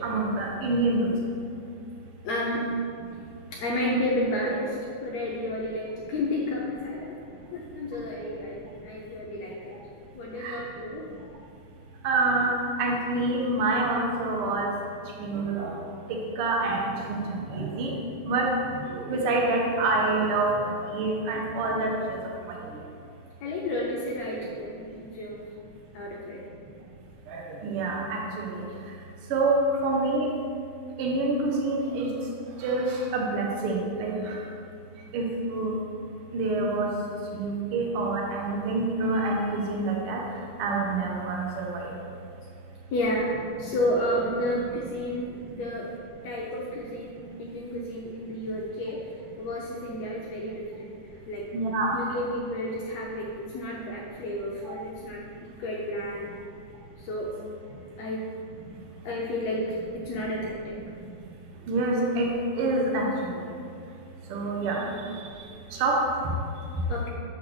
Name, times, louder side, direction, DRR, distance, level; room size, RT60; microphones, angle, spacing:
voice 1, 0.0-1.1 10.4-10.6 12.0-12.5 12.8-14.7 15.2-17.9 18.2-22.2 22.6-22.8 27.3-28.6 29.3-30.3 31.0-32.1 32.6-34.4 35.1-35.8 36.3-36.9 37.3-40.2 40.6-41.9 51.5-52.0 54.6-54.8 61.7-62.3 62.5-63.5 64.3-64.8 65.2-65.3 65.8-66.0, right 2 dB, 90° right, -1 dB, 1.2 m, -27 dB
voice 2, 2.2-2.7 3.5-7.2 7.5-9.8 10.1-11.1 23.4-25.5 25.9-26.5 42.9-45.9 46.2-51.0 51.3-51.5 51.9-55.3 55.6-56.3 57.0-57.4 58.0-58.3 59.0-60.8 64.8-64.9 66.9-67.1, left 1 dB, 85° left, -3 dB, 1.5 m, -31 dB
8.0 x 3.3 x 6.1 m, 2.4 s
omnidirectional pair, 4.0 m